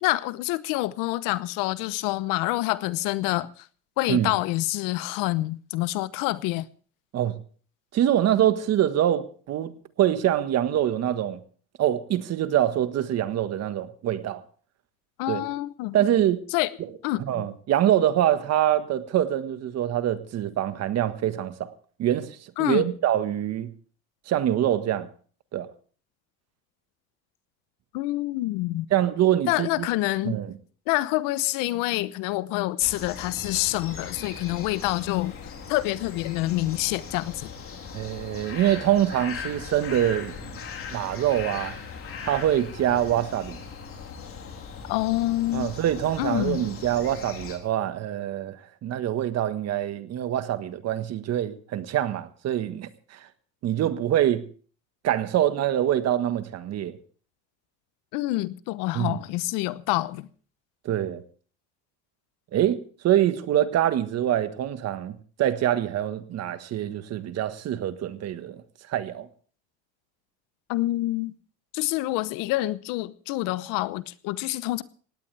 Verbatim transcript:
那我我就听我朋友讲说，就是说马肉它本身的味道嗯，也是很，怎么说，特别。哦，其实我那时候吃的时候不会像羊肉有那种哦，一吃就知道说这是羊肉的那种味道。对，嗯，但是，所以嗯嗯，羊肉的话，它的特征就是说它的脂肪含量非常少，远远嗯少于像牛肉这样。对啊，嗯，像如果你吃，那那可能，嗯，那会不会是因为可能我朋友吃的它是生的，所以可能味道就特别特别的明显这样子。呃，因为通常吃生的马肉啊，它会加 wasabi。哦，嗯，所以通常如果你嗯加 wasabi 的话，呃，那个味道应该因为 wasabi 的关系就会很呛嘛，所以你就不会感受那个味道那么强烈。嗯，对哦，嗯，也是有道理。对。诶，所以除了咖喱之外，通常在家里还有哪些就是比较适合准备的菜肴？嗯，就是如果是一个人住住的话，我就我就是通常。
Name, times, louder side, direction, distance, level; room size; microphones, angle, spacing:
voice 1, 0.0-3.7 4.0-6.7 15.2-16.0 16.5-16.7 17.0-17.5 22.6-22.9 27.9-28.9 29.5-30.4 30.9-37.5 44.9-45.7 46.2-46.6 58.1-60.3 70.7-71.3 71.7-74.8, left 18 dB, 70° left, 0.9 m, -27 dB
voice 2, 7.9-11.4 11.8-14.4 15.3-15.4 15.9-16.4 17.2-21.7 22.0-23.7 24.3-25.1 25.5-25.7 28.9-29.9 30.2-30.5 37.9-40.6 40.9-41.7 42.2-43.6 45.5-53.3 53.6-54.4 55.0-57.0 58.9-59.2 60.8-61.2 62.5-68.6 68.9-69.3, right 11 dB, 50° right, 1.5 m, -25 dB
sound 1, 32.8-47.6, left 6 dB, 40° left, 3.7 m, -39 dB
18.5 x 17.5 x 3.4 m
supercardioid pair, 110°, 34 cm